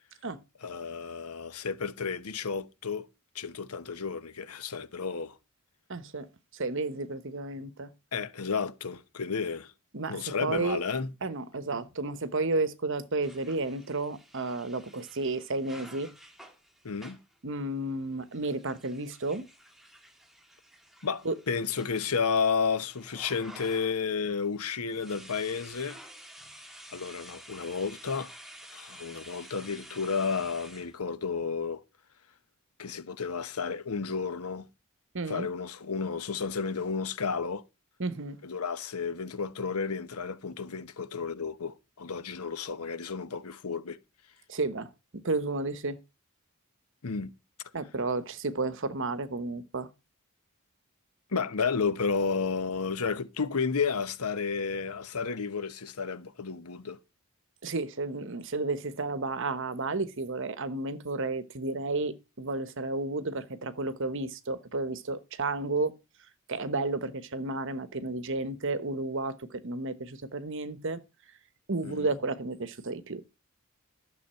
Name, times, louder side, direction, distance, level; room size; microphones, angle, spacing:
voice 1, 0.6-3.1 3.3-5.4 8.1-9.7 10.1-11.1 16.8-17.2 21.0-26.0 26.9-28.3 28.7-31.8 32.8-34.7 35.3-37.6 38.4-44.0 47.0-47.3 51.3-57.0 71.8-72.1, left 5 dB, 85° left, 1.0 m, -32 dB
voice 2, 5.9-6.3 6.5-7.9 9.9-10.8 11.2-16.1 17.4-19.5 21.2-21.3 35.1-35.5 38.0-38.4 44.5-44.9 45.2-46.0 47.7-49.9 57.6-65.9 66.5-71.0 71.7-73.2, right 3 dB, 60° right, 1.1 m, -32 dB
sound 1, 13.2-17.4 18.2-24.1 24.4-31.0, equal, ahead, 1.5 m, -51 dB
12.0 x 7.1 x 5.6 m
head